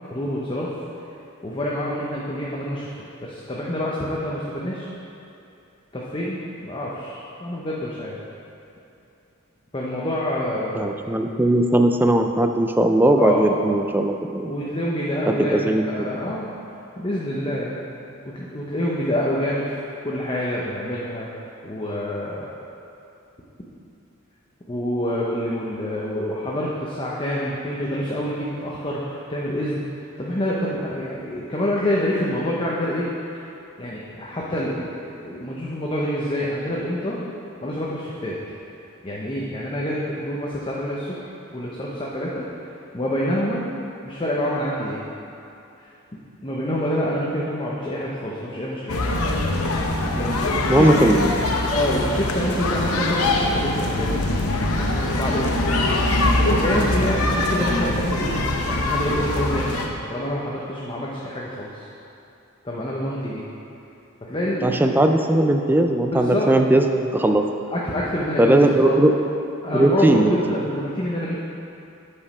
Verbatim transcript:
حضور وانصراف وفارق معاهم ان احنا الكليه ما عملناش بس. طب احنا بقى استفدنا ما استفدناش؟ طب فين؟ ما اعرفش انا بجد مش عارف. فالموضوع كل سنة سنة وتعدي إن شاء الله وبعد كده إن شاء الله كده وتلاقيهم بيدققوا هتبقى زي جامد الفل. اه باذن الله. وت- وتلاقيهم بيدققوا جامد في كل حاجه بنعملها و و- وال- وحضرت الساعة كام؟ يمكن ده مش أول تيجي متأخر تعمل إذن. طب إحنا طب يعني كمان هتلاقي غريب في الموضوع بتاع ده إيه؟ يعني حتى ال- لما نشوف الموضوع غريب إزاي عندنا الإمضاء مالهاش علاقة بالشفتات. يعني إيه؟ يعني أنا جاي بقول مثلا الساعة تمانية الصبح والانصراف الساعة تلاتة وبينهما مش فارق معاهم أنا عندي إيه. ما بينهما ده لا أنا ممكن أكون ما عملتش أي حاجة خالص مفيش أي مشكلة. لو المهم كده اه الشركة ممكن تعمل كده بعد الإنسان هي كده أنا بقول لك طالما ما حضرتش ما عملتش حاجة خالص. طب أنا ضمنت إيه؟ فتلاقي عشان تعدي سنة الامتياز وأنت عندك سنة بالظبط امتياز تخلص أكتب أكتب إن أنا فلازم رو- رو- أروح روتين روتين الروتين اللي أنا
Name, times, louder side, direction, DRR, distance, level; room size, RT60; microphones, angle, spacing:
voice 1, 0.1-0.7 1.4-2.9 3.2-4.9 5.9-8.2 9.7-10.8 13.1-13.4 14.4-16.5 17.0-17.8 18.2-21.4 21.6-22.6 24.7-29.8 30.2-33.1 33.3-33.5 33.8-34.9 35.2-37.2 37.6-38.4 39.0-42.4 42.9-43.7 44.0-45.0 45.8-45.9 46.4-49.0 50.1-50.9 51.7-54.2 55.0-55.5 56.4-61.9 62.6-63.5 64.2-64.8 66.1-66.5 67.7-69.0 69.6-71.4, left 1 dB, 25° left, -5 dB, 0.7 m, -27 dB
voice 2, 10.8-14.5 15.4-16.1 50.7-51.3 64.6-67.4 68.4-69.1 69.7-70.4, right 1 dB, 10° right, 5 dB, 0.3 m, -18 dB
sound 1, 48.9-59.9, left 2 dB, 80° left, 0.8 m, -22 dB
8.5 x 5.1 x 5.4 m, 2.7 s
head